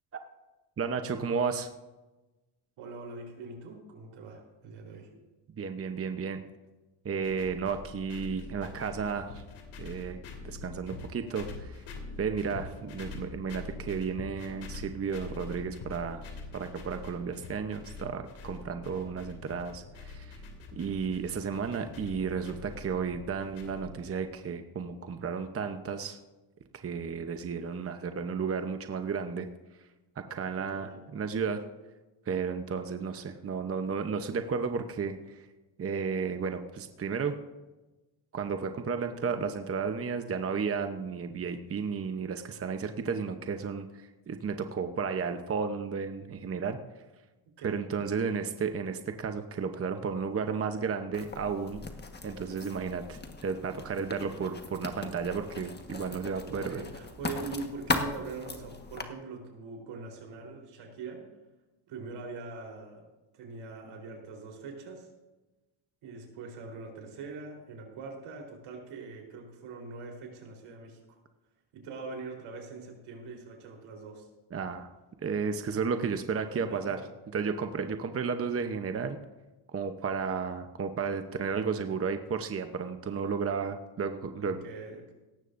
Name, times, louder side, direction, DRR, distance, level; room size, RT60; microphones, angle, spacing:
voice 1, 0.8-1.7 5.6-6.4 7.0-9.4 9.8-10.2 10.4-11.8 12.2-16.2 16.5-20.4 20.7-26.2 26.7-29.5 30.2-31.6 32.3-35.4 35.8-37.3 38.3-46.8 47.6-51.8 52.2-56.8 74.5-74.9 75.2-77.0 77.3-79.2 79.7-84.6, right 5 dB, 30° right, 7 dB, 0.8 m, -33 dB
voice 2, 2.8-5.2 30.5-31.0 47.6-47.8 56.5-61.2 61.9-63.1 63.3-65.1 66.0-71.0 71.7-74.3 76.5-77.0 84.4-85.1, right 4 dB, 80° right, 1 dB, 4.0 m, -43 dB
sound 1, 7.2-23.9, left 3 dB, 80° left, 2.9 m, -44 dB
Writing, 51.1-59.0, left 3 dB, 20° left, 1.4 m, -38 dB
18.0 x 14.0 x 2.6 m, 1.1 s
cardioid pair, 100°, 49 cm